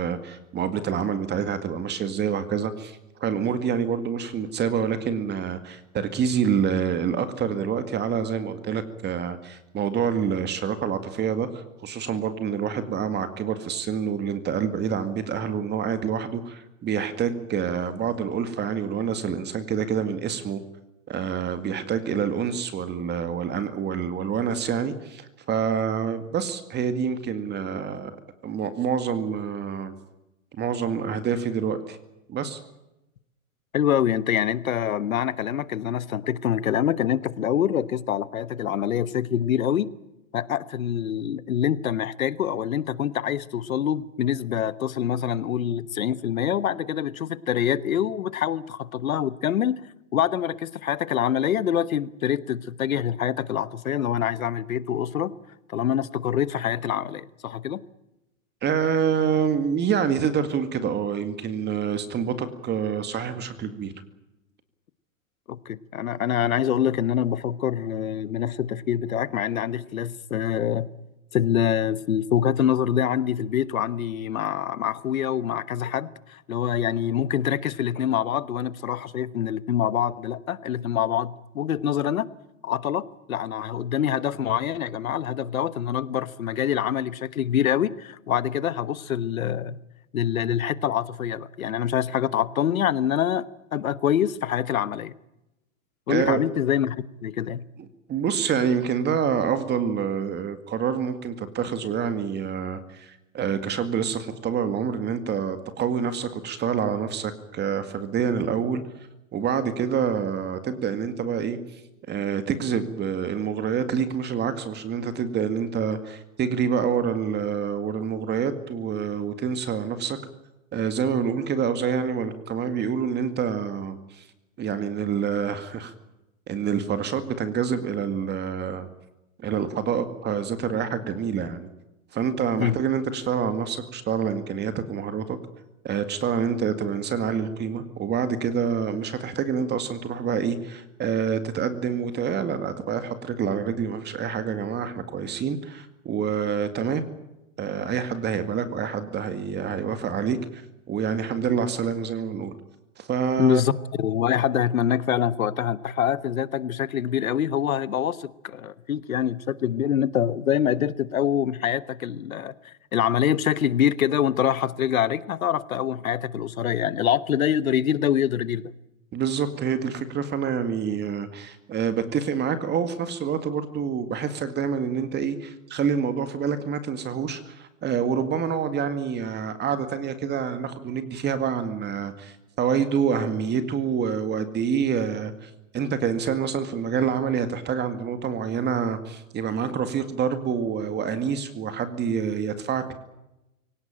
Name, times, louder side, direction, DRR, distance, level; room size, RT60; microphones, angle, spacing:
voice 1, 0.0-20.6 21.1-28.1 28.4-29.9 30.6-32.0 32.3-32.6 58.6-63.9 96.1-96.4 98.1-108.8 109.3-111.8 112.1-120.2 120.7-124.3 124.6-125.9 126.5-128.9 129.4-131.7 132.1-135.4 135.8-147.1 147.6-152.5 153.0-153.6 169.1-192.9, right 7 dB, 25° right, 11 dB, 2.0 m, -27 dB
voice 2, 33.7-39.9 40.3-49.8 50.1-55.3 55.7-57.8 65.5-70.9 71.3-82.3 82.6-89.8 90.1-95.1 96.1-97.6 132.6-132.8 153.4-168.7, left 10 dB, 90° left, 18 dB, 1.2 m, -25 dB
24.5 x 18.0 x 8.9 m, 0.94 s
hypercardioid pair, 125°, 40 cm